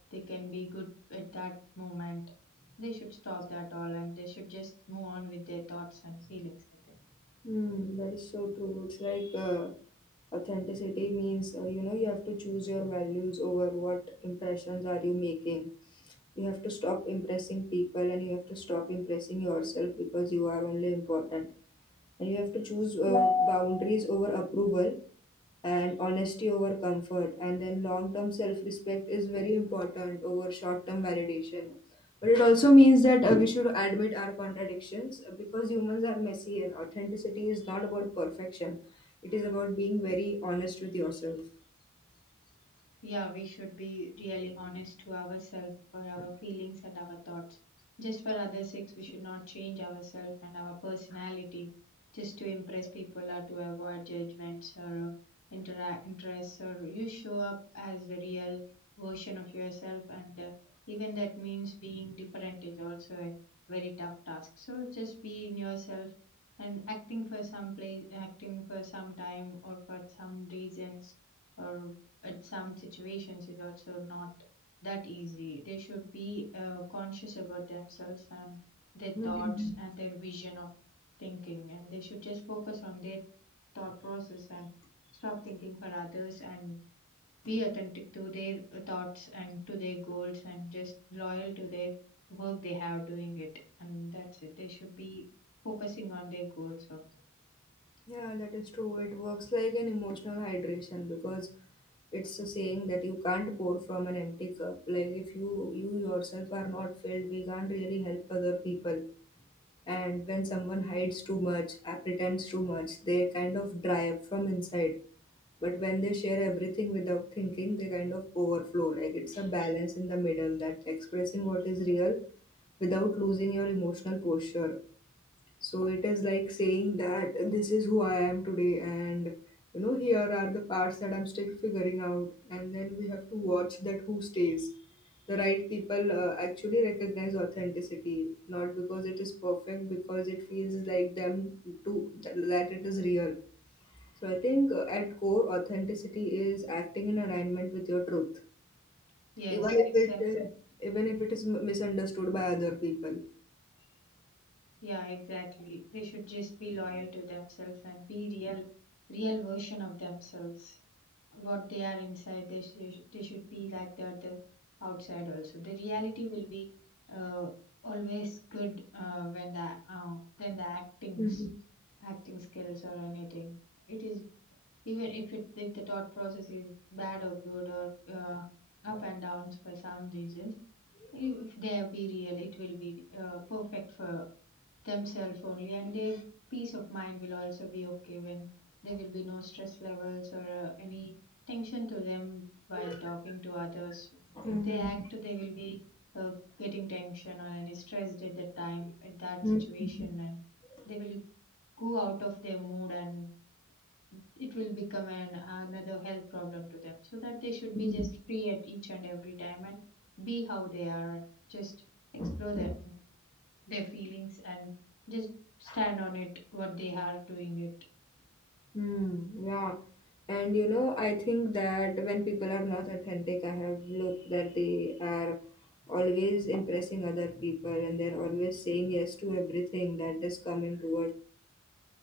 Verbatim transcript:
they can be good at that moment, they should stop that all and they should just move on with their thoughts and feelings, I think. Hmm, that is so true. It's like uh, authenticity means uh, you know you have to choose your values over what impressions are you making. You have to stop impressing people and you have to stop impressing yourself because you are only important. And you have to choose uh, boundaries over approval and honesty over comfort. And then long term self respect is very important over short term validation. But it also means that uh, we should admit our contradictions uh, because humans are messy and authenticity is not about perfection. It is about being very honest with yourself. Yeah, we should be really honest to ourselves for our feelings and our thoughts. Just for others' sakes, we should not change ourselves and our personality just to impress people or to avoid judgments or interact interests, or you show up as the real version of yourself, and uh, even that means being different is also a very tough task. So just be in yourself and acting for some place, acting for some time or for some reasons or at some situations is also not that easy. They should be uh, conscious about themselves and their thoughts and their vision of thinking, and they should just focus on their thought process and stop thinking for others and be authentic to their thoughts and to their goals and just loyal to their work they have doing it, and that's it. They should be focusing on their goals of. Yeah, that is true. It works like an emotional hydration because it's a saying that you can't pour from an empty cup. Like if you you yourself are not filled, we can't really help other people. And when someone hides too much, uh, pretends too much, they kind of dry up from inside. But when they share everything without thinking, they kind of overflow. Like it's a balance in the middle that expressing what is real without losing your emotional posture. So it is like saying that this is who I am today, and you know, here are the parts that I'm still figuring out, and then we have to watch that who stays. The right people uh, actually recognize authenticity, not because it is perfect, because it feels like them to that it is real. So I think uh, at core, authenticity is acting in alignment with your truth, even Yes, if it exactly. uh, even if it is m- misunderstood by other people. Yeah, exactly. They should just be loyal to themselves and be real, real version of themselves. What they are inside, they should, they should be like that the outside also. The reality will be uh, always good uh, when the uh, then the actings, Mhm. acting skills or anything. It is even if it if the thought process is bad or good or uh, up and downs for some reasons. If they be real, it will be uh, perfect for themselves only, and their peace of mind will also be okay when there will be no stress levels or uh, any tension to them while talking to others. If they Mhm. act, they will be uh, getting tension or any stressed at that time at that situation, Mhm. and they will go out of their mood and it will become an another health problem to them, so that they should be just free at each and every time and be how they are and just explore their their feelings and just stand on it what they are doing it. Hmm, yeah. And you know, I think that when people are not authentic, I have looked that they are always impressing other people and they're always saying yes to everything that is coming towards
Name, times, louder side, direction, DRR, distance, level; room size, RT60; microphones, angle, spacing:
voice 1, 0.1-2.2 2.8-6.6 6.9-7.0 43.0-47.4 48.0-51.7 52.1-55.1 55.5-58.6 59.0-60.5 60.9-63.3 63.7-66.1 66.6-71.1 71.6-71.9 72.2-74.3 74.8-78.6 78.9-80.7 81.2-83.2 83.7-84.7 85.2-86.8 87.4-91.9 92.3-93.5 93.8-95.2 95.6-97.0 119.3-119.5 149.4-149.6 150.1-150.2 154.8-158.6 159.1-160.8 161.3-164.3 164.8-166.7 167.1-167.5 167.8-171.4 172.0-173.5 173.9-174.2 174.8-178.4 178.8-180.5 181.1-184.2 184.8-186.2 186.5-188.4 188.8-191.1 191.5-195.8 196.1-199.4 199.7-200.4 200.8-201.2 201.8-203.3 204.1-209.8 210.2-211.2 211.5-211.7 212.4-212.9 213.7-214.7 215.1-215.3 215.6-217.7, equal, 80° left, 1 dB, 2.6 m, -39 dB
voice 2, 7.4-9.7 10.3-15.7 15.9-16.0 16.4-21.5 22.2-25.0 25.6-31.7 32.2-38.8 39.2-41.4 79.2-79.8 98.1-101.5 102.1-109.0 109.9-114.9 115.6-122.2 122.8-124.8 125.6-129.3 129.7-134.7 135.3-143.4 144.2-148.3 149.5-150.5 150.8-153.2 171.2-171.5 181.0-181.1 192.8-193.0 194.3-194.9 199.4-199.9 200.7-200.8 207.7-208.1 212.2-212.7 215.7-215.8 218.7-219.8 220.3-225.4 225.9-231.1, left 1 dB, 25° left, 2 dB, 0.7 m, -31 dB
6.9 x 6.1 x 2.8 m, 0.42 s
head